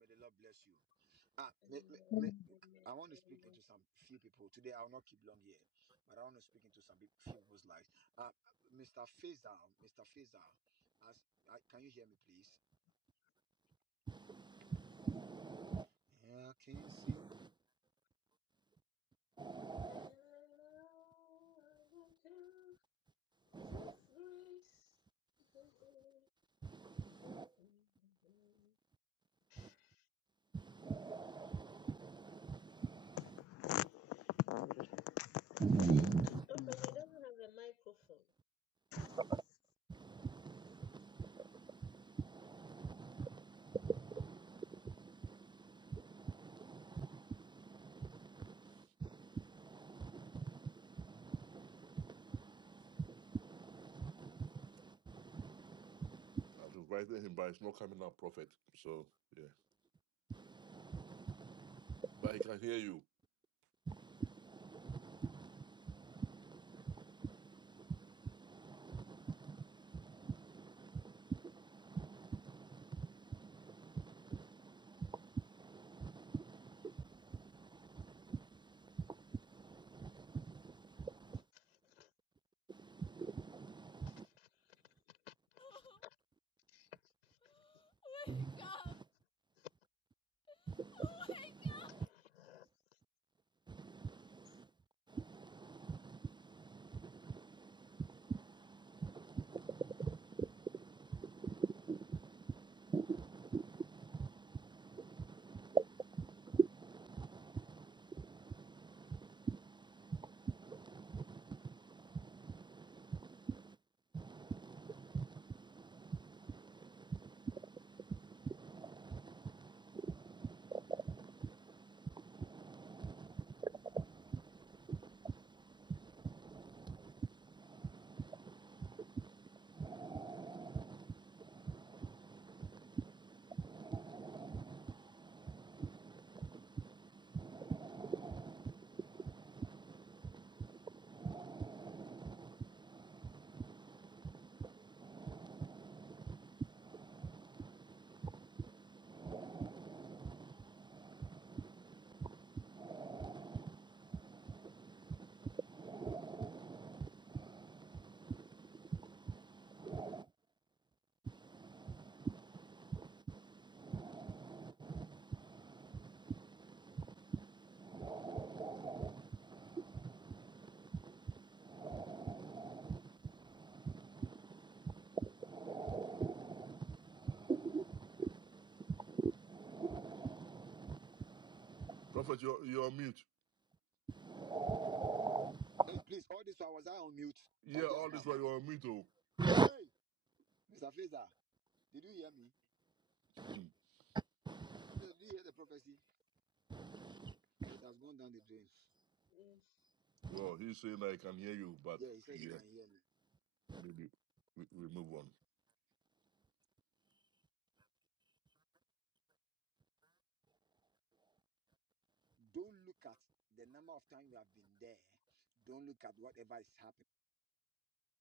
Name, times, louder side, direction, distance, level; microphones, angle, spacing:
voice 1, 0.1-0.7 1.4-2.3 2.9-8.3 8.6-10.6 11.0-12.6 16.2-17.2 185.9-187.5 187.7-188.2 189.5-189.8 190.7-191.3 191.9-192.5 195.0-196.0 197.6-198.9 202.0-203.0 212.4-213.2 213.5-215.1 215.3-217.0, right 7 dB, 30° right, 3.7 m, -54 dB
voice 2, 1.6-3.6 19.9-22.8 23.6-25.0 25.4-26.3 27.2-28.8 29.5-30.1 36.5-38.3 81.6-82.1 84.1-86.2 86.7-87.8 88.8-89.0 89.5-89.7 91.9-93.0 199.3-199.8, left 12 dB, 80° left, 6.8 m, -58 dB
voice 3, 14.1-15.9 16.7-17.5 19.4-20.1 23.5-23.9 26.6-27.5 29.6-29.7 30.5-33.4 35.6-36.5 39.0-39.4 39.9-56.8 60.3-62.4 63.9-81.4 82.7-84.3 88.3-89.1 90.7-92.1 93.7-94.7 95.1-113.8 114.1-160.3 161.2-182.3 184.1-186.0 189.4-189.7 193.4-193.6 194.1-195.1 196.7-197.9 200.2-200.5 203.7-203.9, right 4 dB, 15° right, 0.6 m, -45 dB
voice 4, 33.4-36.0 36.5-36.7 38.9-39.2, left 17 dB, 50° left, 0.9 m, -41 dB
voice 5, 56.6-58.5 58.7-59.1 59.3-59.5 62.2-63.0 182.1-183.2 187.7-189.1 193.5-193.7 200.3-202.0 202.3-202.6 203.8-204.1 204.6-205.3, right 17 dB, 50° right, 0.9 m, -43 dB
sound 1, 85.6-86.0 87.4-89.0 90.5-90.6 90.9-91.9, left 3 dB, 15° left, 2.1 m, -52 dB
hypercardioid pair, 65°, 30 cm